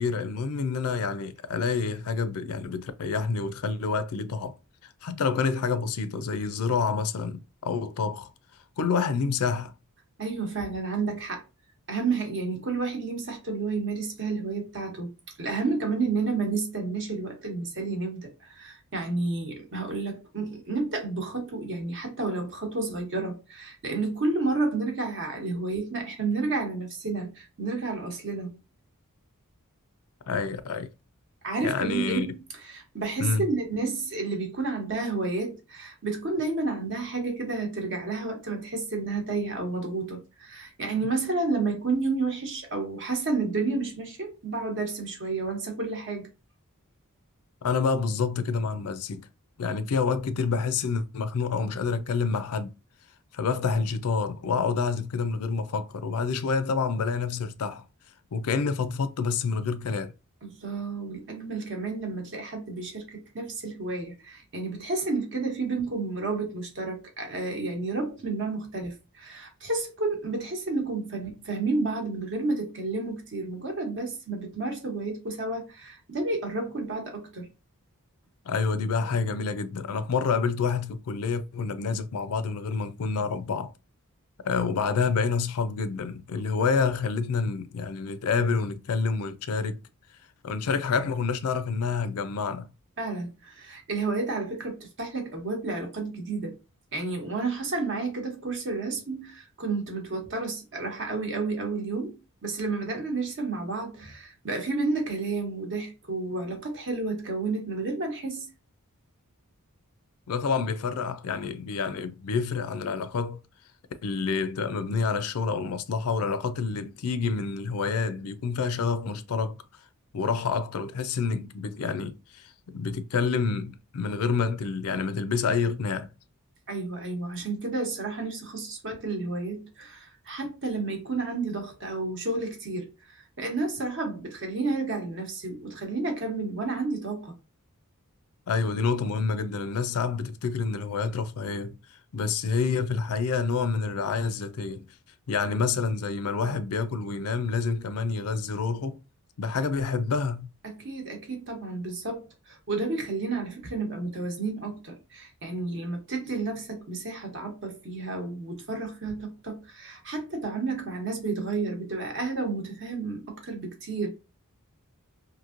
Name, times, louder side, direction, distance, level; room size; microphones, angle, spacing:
voice 1, 0.0-4.5 4.8-8.3 8.8-9.7 30.3-30.9 31.6-32.3 33.2-33.5 47.6-49.2 49.6-52.7 53.3-57.8 58.3-60.1 78.5-83.7 84.4-89.8 90.4-92.7 110.3-113.4 114.0-119.6 120.1-126.1 138.5-141.8 142.1-144.9 145.3-149.0 149.4-150.5, left 5 dB, 75° left, 0.4 m, -28 dB
voice 2, 10.2-11.4 11.9-15.1 15.4-28.6 31.4-46.3 60.4-77.5 93.0-96.6 96.9-108.5 126.7-137.3 150.6-164.1, right 3 dB, 55° right, 1.0 m, -31 dB
2.9 x 2.6 x 2.5 m
head